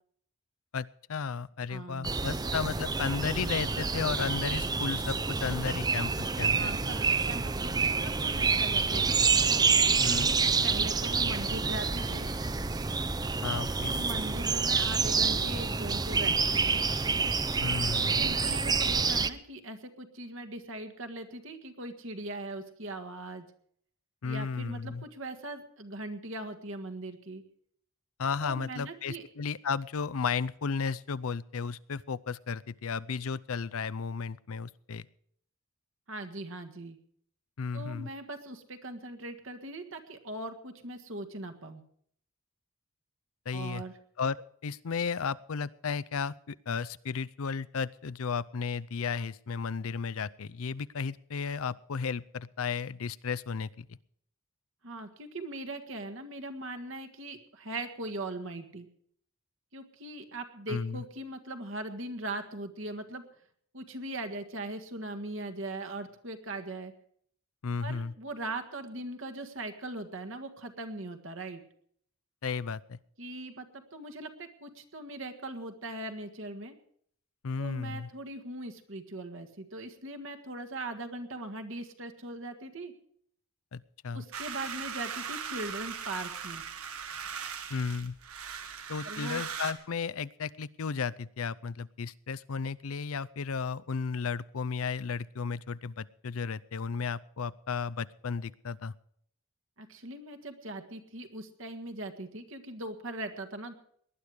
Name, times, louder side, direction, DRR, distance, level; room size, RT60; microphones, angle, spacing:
voice 1, 0.7-6.7 10.0-10.3 13.4-13.9 17.6-18.2 24.2-25.0 28.2-35.1 37.6-38.1 43.5-43.8 44.2-54.0 60.7-61.0 67.6-68.1 72.4-73.0 77.4-78.1 83.7-84.2 87.7-88.2 88.9-98.9, left 5 dB, 70° left, 17 dB, 0.5 m, -34 dB
voice 2, 1.7-2.1 6.6-9.2 10.0-12.4 13.9-16.8 18.2-23.5 24.2-27.4 28.4-29.2 36.1-37.0 37.7-41.8 43.5-43.9 54.8-58.9 59.7-63.2 63.7-66.9 67.8-71.6 73.2-73.7 73.9-76.7 77.6-82.9 84.1-86.6 89.0-89.4 99.8-103.7, right 2 dB, 60° right, 8 dB, 1.7 m, -40 dB
sound 1, 2.0-19.3, right 4 dB, 20° right, 0.5 m, -28 dB
sound 2, 84.3-89.7, right 7 dB, 80° right, 1.6 m, -39 dB
19.0 x 11.0 x 4.9 m, 0.63 s
head